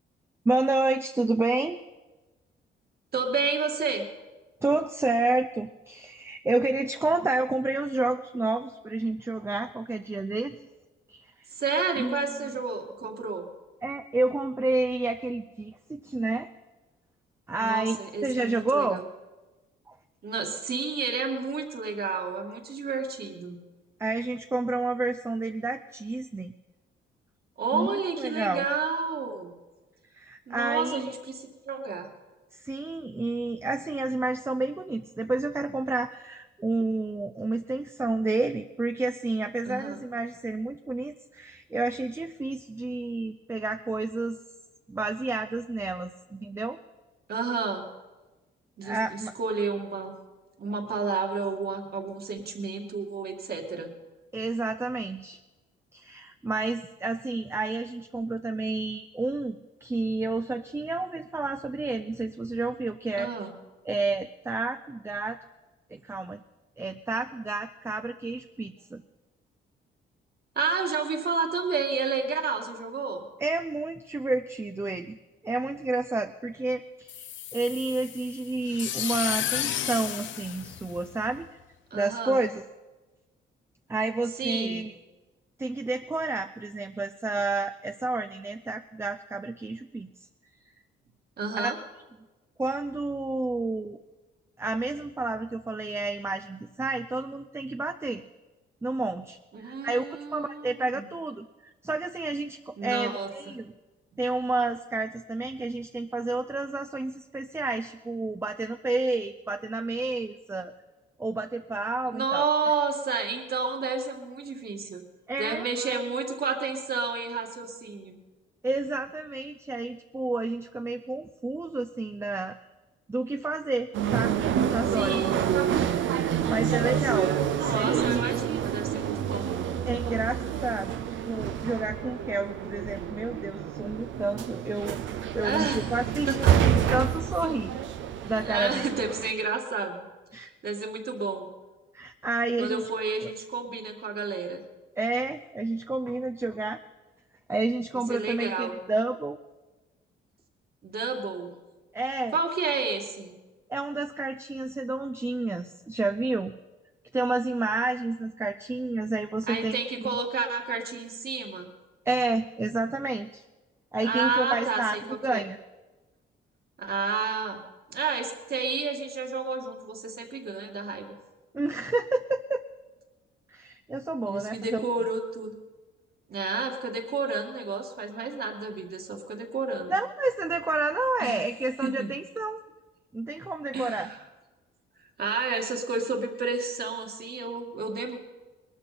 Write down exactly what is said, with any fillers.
Boa noite, tudo bem? Tô bem, e você? Tudo certo. Eu queria te contar, eu comprei uns jogos novos pra gente jogar qualquer dia desses. Sério? Quais você jogou, comprou? É, eu comprei aquele Dixit, né? Aí, Nossa, você esse é já muito jogou? legal. No- Sim, ele é muito legal, é muito divertido. Aí a gente comprou uma versão dele da Disney. Olha Muito que legal. legal! Nossa, a gente Aí, precisa jogar. sim, e assim, as imagens são bem bonitas. Depois eu quero comprar um- uma extensão dele, porque assim, apesar das Aham. imagens serem muito bonitas, eu achei difícil de pegar coisas baseadas nelas, entendeu? Aham. De Ah, ma- escolher uma, uma palavra, alguma, algum sentimento ou etcétera. exatamente. Mas assim, aí a gente comprou também um que eu só tinha ouvido falar sobre ele. Não sei se você já ouviu, que é, Ah, é taco, gato, é, calma, é taco, gato, cabra, queijo, pizza. ah, eu já ouvi falar também. É legal, você jogou? É muito divertido ele. É muito engraçado, porque ele exige uma atenção, assim, sua, sabe? Das coisas. Aham. Aí você Sim. tem que decorar, por exemplo, essa, essa ordem, né? Taco, gato, cabra, queijo, pizza. Aham. Quando a mesma palavra que eu falei é a imagem que sai, todo mundo tem que bater no monte. Aí o último a bater pega Hum. tudo. Só que assim, a gente é, no Nossa. meio tem umas cartas também que a gente tem que fazer outras ações especiais, tipo bater no peito, bater na mesa, ou bater palma e tal. Nossa, então deve ser muito difícil. Deve É, mexer muito com a atenção e raciocínio. exatamente. Aí, tipo, a gente fica meio confuso, assim, da, do que fazer, sabe? Nessas horas. Sim. Mas é legal. Nossa, eu imagino, deve ser muito bom. É engraçado, tipo, jogar com o Kelvin, por exemplo. Meu Deus, eu sorri tanto. Eu, eu não sei quase sentido de tanto sorrir da cara dele. Deve ser engraçado. Deve ser muito bom. Aí a Quando eu gente, for aí, a gente combina com a galera. é, a gente combina de jogar. Aí a gente Vai ser comprou também legal. aquele Double. Double. É, Qual que é esse? é um das cartinhas redondinhas, já viu? Que tem umas imagens nas cartinhas, aí você Aí tem tem que que. colocar a cartinha em cima? É, exatamente. Aí quem for Ah, mais tá, sei rápido qual que ganha. é. Ah, ah, esse aí a gente já jogou junto. Você sempre ganha da raiva. Eu sou boa, né? Esse que Fazer o quê? decorou tudo. Ah, fica decorando o negócio, faz mais nada da vida, só fica Não, decorando. mas não decorar não é. É questão de atenção. Não tem como decorar. Ah, essas coisas sob pressão, assim, eu, eu devo.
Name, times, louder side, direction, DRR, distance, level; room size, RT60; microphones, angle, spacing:
voice 1, 0.5-1.8 4.6-10.6 11.1-11.3 12.0-12.2 13.8-16.5 17.5-19.0 19.9-20.0 24.0-26.5 27.7-27.9 28.2-28.7 30.2-31.0 32.5-44.4 44.9-46.8 48.8-49.3 54.3-55.4 55.9-63.4 63.9-65.4 65.9-66.4 66.8-69.0 73.4-75.2 75.4-81.5 81.9-82.6 83.9-84.9 85.6-90.1 91.6-91.7 92.6-94.0 94.6-98.2 98.8-100.0 100.3-103.7 104.2-110.7 111.2-112.4 115.3-116.0 118.6-122.6 123.1-125.2 125.8-128.0 129.9-135.0 135.3-137.7 138.2-138.9 140.3-140.5 141.9-142.8 145.0-146.8 147.5-149.4 151.9-152.4 153.7-156.5 157.1-160.2 162.1-163.4 163.9-165.0 165.2-165.6 171.5-172.6 173.5-174.8 179.9-182.6 183.1-184.1, right 2 dB, 15° right, 9 dB, 0.5 m, -30 dB
voice 2, 3.1-4.0 11.5-13.5 17.6-19.1 20.2-23.6 27.6-29.5 30.5-32.1 39.6-40.0 47.3-47.9 48.8-50.2 50.6-53.9 63.2-63.5 70.6-73.2 81.9-82.4 84.4-84.8 91.4-91.8 99.5-101.1 102.8-103.3 112.1-115.0 115.4-118.2 124.9-125.4 127.6-129.5 135.4-136.0 136.3-136.5 138.2-140.1 140.3-141.5 142.6-144.6 148.1-148.7 150.8-151.6 152.3-153.4 159.5-161.7 164.0-165.5 166.8-167.6 167.9-171.1 174.3-175.6 176.3-180.0 181.2-181.4 181.8-182.1 183.7-184.2 185.2-188.2, right 4 dB, 50° right, 4 dB, 2.1 m, -30 dB
sound 1, 77.1-81.4, left 11 dB, 70° left, 0.7 m, -33 dB
sound 2, 123.9-139.3, right 9 dB, 75° right, 0.7 m, -28 dB
20.5 x 13.0 x 4.2 m, 1.2 s
cardioid pair, 90°, 20 cm